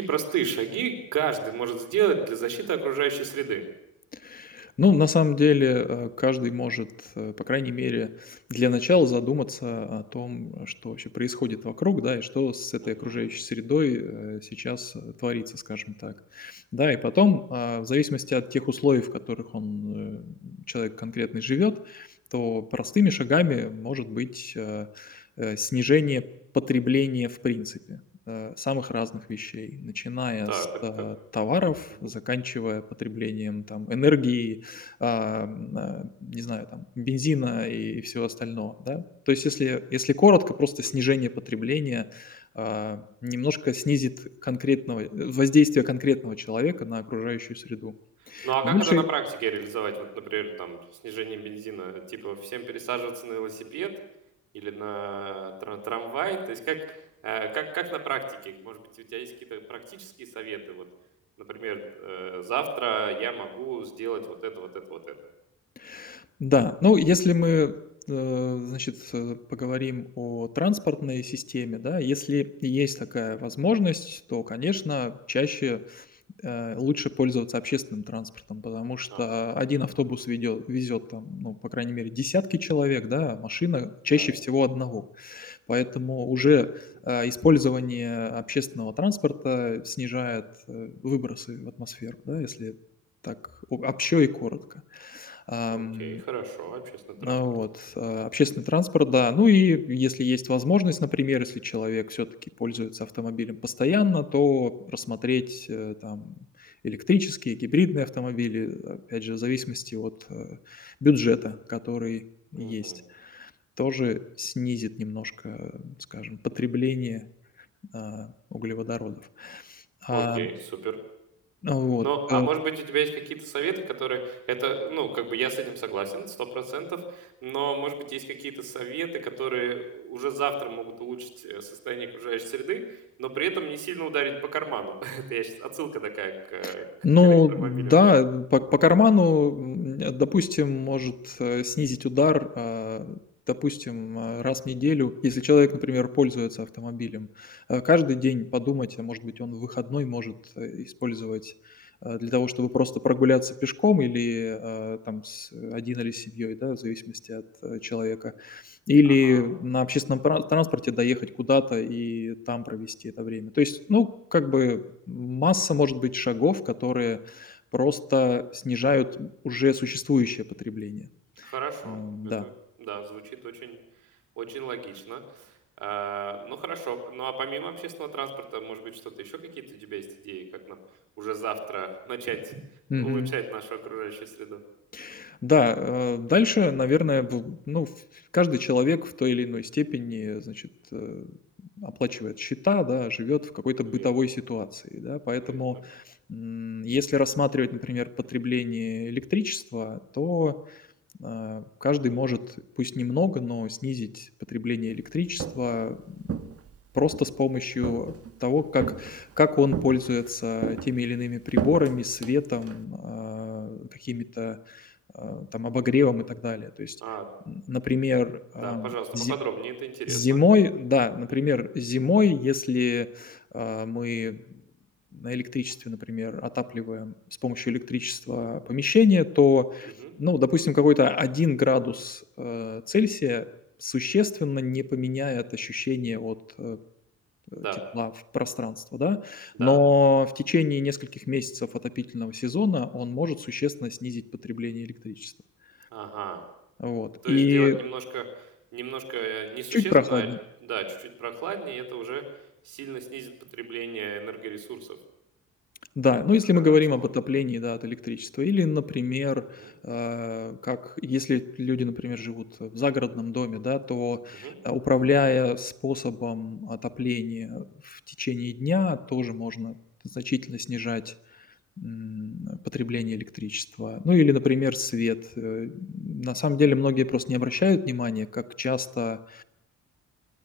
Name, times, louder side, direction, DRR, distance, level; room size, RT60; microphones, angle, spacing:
voice 1, 0.0-3.6 12.8-13.3 30.5-30.7 30.9-31.1 48.4-50.8 51.0-53.9 54.5-60.9 61.4-65.1 79.1-79.4 84.1-84.3 86.4-86.5 95.7-97.4 112.6-113.0 120.1-121.0 122.0-136.8 137.2-137.9 159.2-159.5 171.4-172.5 172.8-173.8 174.4-180.8 181.2-182.6 182.9-184.6 193.9-194.2 195.3-195.8 201.9-202.2 217.0-217.3 218.6-220.4 230.0-230.1 237.5-237.8 239.5-239.8 245.9-246.4 247.2-250.3 250.6-252.2 252.6-254.9 256.5-257.1 259.6-259.7 264.4-264.6, right 8 dB, 80° right, 8 dB, 3.9 m, -32 dB
voice 2, 4.2-26.2 26.5-28.0 28.3-47.9 48.3-49.0 65.8-67.8 68.1-76.0 76.4-90.4 90.7-92.7 93.2-93.3 93.7-94.6 94.9-96.2 97.2-102.3 102.6-106.3 106.6-112.2 112.5-112.9 113.2-113.5 113.8-117.2 117.9-120.5 121.6-122.5 136.6-136.7 137.0-143.2 143.5-157.0 157.3-164.8 165.1-171.1 171.4-171.5 171.9-172.5 182.9-183.3 184.9-187.9 188.3-190.6 190.9-191.3 191.8-196.0 196.3-200.8 201.2-206.2 206.9-208.1 208.4-214.9 215.2-217.0 217.5-219.3 220.1-224.4 225.1-227.1 227.4-229.9 230.2-233.4 233.8-236.8 237.6-237.7 237.9-241.7 242.0-244.2 244.5-245.3 246.8-247.8 249.7-250.4 256.0-269.7 270.1-271.1 271.8-279.4, left 5 dB, 30° left, 13 dB, 1.1 m, -26 dB
Walk footsteps, 205.2-205.8 206.3-207.3 207.8-208.4 208.8-209.3 209.7-210.3 210.6-212.8, right 8 dB, 50° right, 1.4 m, -32 dB
26.0 x 11.5 x 9.9 m, 0.81 s
cardioid pair, 90°, 30 cm